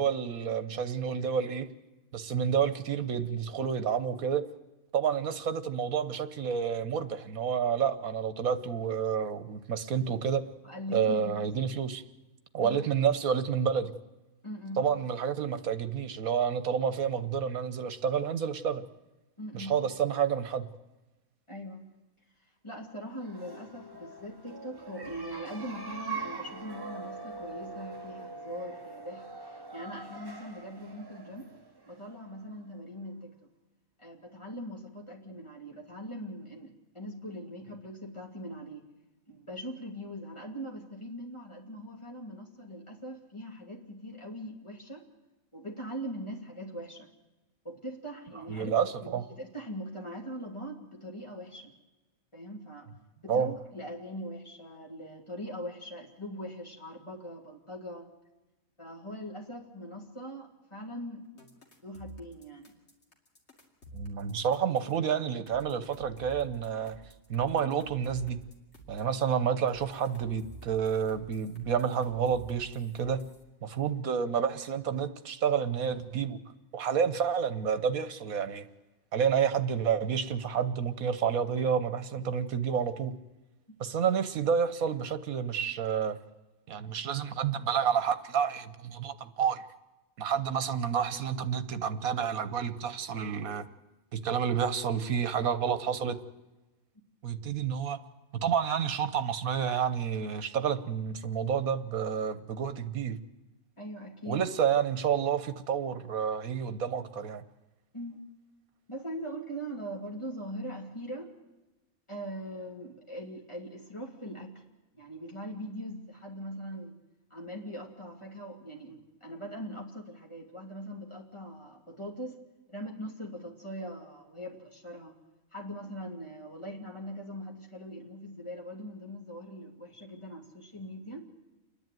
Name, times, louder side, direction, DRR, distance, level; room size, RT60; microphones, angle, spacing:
voice 1, 0.0-1.7 2.1-4.4 4.9-10.4 10.9-12.0 12.5-13.9 14.8-18.8 19.5-20.7 48.5-49.2 53.3-53.5 63.9-67.0 67.3-68.4 68.9-73.2 73.6-76.4 76.7-78.7 79.1-83.1 83.8-86.2 86.7-89.6 90.2-93.7 94.1-96.2 97.2-98.0 98.4-103.2 104.3-107.4, right 7 dB, 75° right, 12 dB, 1.4 m, -29 dB
voice 2, 10.6-11.5 12.6-12.8 14.4-14.9 19.4-19.8 21.5-21.9 22.6-31.5 31.9-33.5 34.0-38.8 39.3-45.0 45.5-47.1 47.6-48.7 49.0-51.7 52.3-52.9 53.2-58.1 58.8-61.2 61.8-62.7 103.8-104.5 107.9-108.2 108.9-111.3 112.1-114.5 114.9-116.9 117.3-122.4 122.7-125.1 125.5-131.2, equal, 20° left, -2 dB, 2.8 m, -41 dB
sound 1, 23.1-32.6, right 3 dB, 15° right, 1.2 m, -43 dB
sound 2, 61.4-64.9 65.5-69.1 69.7-73.4, right 2 dB, 50° left, 3.3 m, -51 dB
28.5 x 10.5 x 9.2 m, 1.1 s
omnidirectional pair, 1.5 m